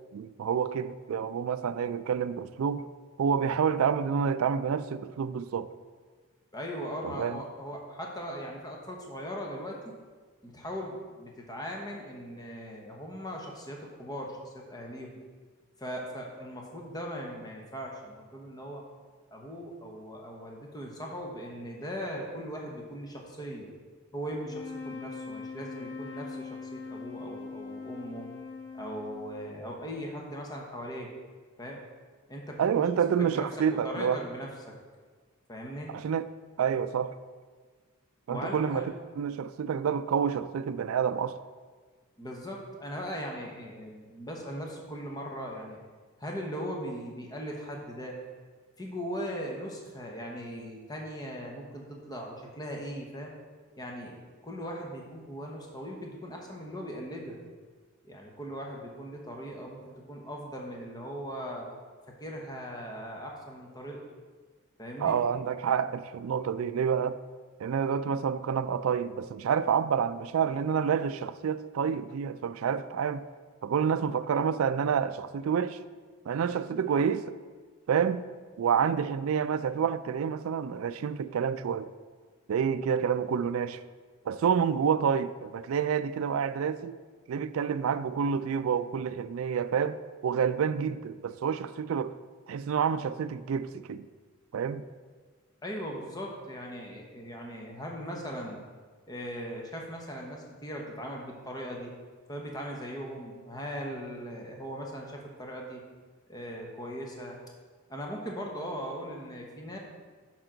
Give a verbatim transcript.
هو كده هو مثلا ايه بيتكلم باسلوب، هو بيحاول يتعامل ان هو يتعامل بنفس الاسلوب بالظبط. ايوه اه، ما هو فاهم؟ هو حتى يعني في اطفال صغيره دلوقتي بتحاول بتتعامل ان هم شخصيات الكبار، شخصيات اهاليهم. ف- فالمفروض ده ما ما ينفعش. المفروض ان هو ابوه او او والدته ينصحوا بان ده كل واحد بيكون له شخصيه، هو يبني شخصيته بنفسه، مش لازم يكون نفس شخصيه ابوه او او امه او او اي حد مثلا حواليه. فاهم؟ انت بتبني ايوه انت شخصيتك تبني بنفسك شخصيتك وطريقتك لوحدك. بنفسك. فاهمني؟ عشان ايوه صح. فانت كل ما وانا تبني شخصيتك ده بتقوي شخصيه البني ادم اصلا. بالظبط، انا بقى يعني بسأل نفسي كل مرة، يعني هل اللي هو بي بيقلد حد ده في جواه نسخة يعني تانية ممكن تطلع وشكلها ايه؟ فاهم؟ يعني كل واحد بيكون جواه نسخة، ويمكن تكون احسن من اللي هو بيقلدها. يعني كل واحد بيكون ليه طريقة ممكن تكون افضل من اللي هو فاكرها احسن من طريقته. فاهمني؟ اه عندك حق في النقطه دي. ليه بقى؟ لان انا دلوقتي مثلا ممكن ابقى طيب بس مش عارف اعبر عن المشاعر، لان انا لاغي الشخصيه الطيب ديت، فمش عارف اتعامل. فكل الناس مفكره مثلا ان انا شخصيتي وحش، مع ان انا شخصيتي كويسه. فاهم؟ وعندي حنيه. مثلا في واحد تلاقيه مثلا غشيم في الكلام شويه، تلاقيه كده كلامه كله ناشف، بس هو من جواه طيب. لما تلاقيه هادي كده وقاعد راسي، تلاقيه بيتكلم معاك بكل طيبه وكل حنيه. فاهم؟ وغلبان جدا، بس هو شخصيته تحس ان هو عامل شخصيه الجبس كده. فاهم؟ ايوه بالظبط. يعني يعني هل مثلا آه، شاف مثلا ناس كتيره بتتعامل بالطريقه دي فبيتعامل زيهم؟ هل هو مثلا شاف الطريقه دي آه، كويسه؟ انا ممكن برضه اه اقول ان في ناس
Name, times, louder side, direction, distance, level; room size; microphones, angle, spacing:
voice 1, 0.1-2.9 3.2-5.7 7.0-7.4 32.6-34.2 35.9-36.3 36.6-37.2 38.3-41.4 65.0-67.2 67.6-73.2 73.6-75.8 76.3-77.3 77.9-78.2 78.6-81.9 82.5-83.8 84.3-87.0 87.3-92.1 92.5-94.1 94.5-94.8, right 7 dB, 70° right, 0.3 m, -28 dB
voice 2, 6.5-9.9 10.4-15.2 15.8-18.8 19.3-23.7 24.1-28.3 28.7-31.1 31.6-31.8 32.3-32.7 33.2-33.5 33.8-34.8 35.5-35.9 38.3-38.9 42.2-45.8 46.2-48.2 48.8-53.3 53.8-57.4 58.0-61.7 62.1-64.0 64.8-65.2 95.6-98.6 99.1-101.9 102.3-105.8 106.3-107.4 107.9-109.8, equal, 20° left, 1.1 m, -39 dB
sound 1, 24.4-29.9, left 4 dB, 60° left, 1.4 m, -42 dB
8.9 x 6.0 x 3.9 m
head